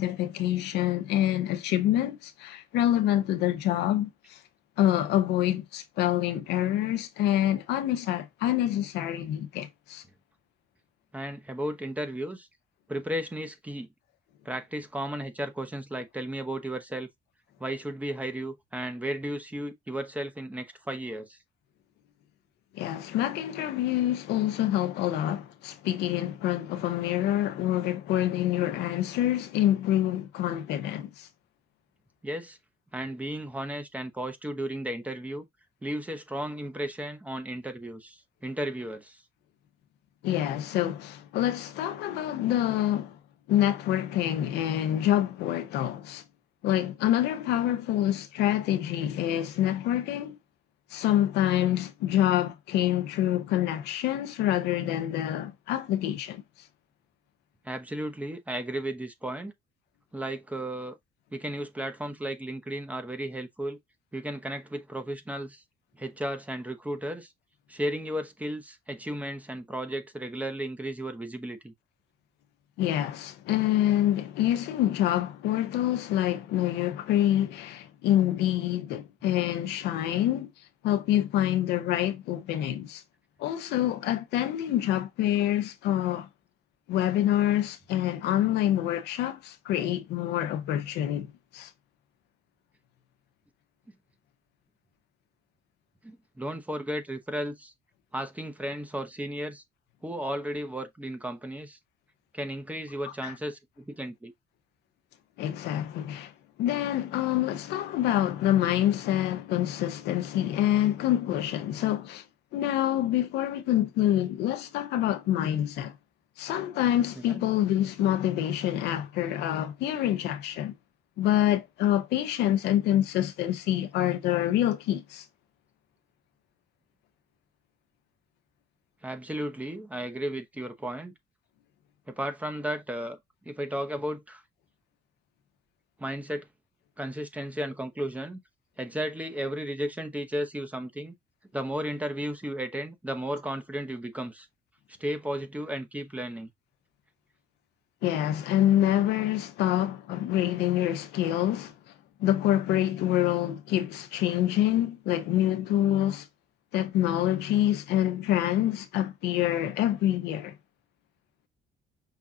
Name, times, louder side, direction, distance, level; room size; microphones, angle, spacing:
voice 1, 0.0-4.4 4.8-10.0 22.7-31.3 40.2-43.2 43.5-46.2 46.6-50.4 50.9-56.4 72.8-80.5 80.8-83.0 83.4-86.3 86.9-91.7 103.2-103.3 105.4-106.3 106.6-112.2 112.5-116.0 116.4-120.7 121.2-125.2 148.0-151.7 152.2-156.3 156.7-160.6, left 12 dB, 85° left, 0.8 m, -26 dB
voice 2, 11.1-12.5 12.9-13.9 14.4-17.1 17.6-21.4 32.2-32.6 32.9-35.5 35.8-39.2 57.6-59.5 60.1-61.0 61.3-63.8 64.1-65.6 65.9-67.3 67.7-71.7 96.0-97.7 98.1-99.6 100.0-101.8 102.3-104.3 117.3-117.4 129.0-131.1 132.1-133.2 133.5-134.4 136.0-136.5 137.0-138.4 138.8-141.1 141.5-144.5 145.0-146.5, right 1 dB, 10° right, 0.8 m, -34 dB
5.9 x 2.5 x 3.6 m
cardioid pair, 110°, 17 cm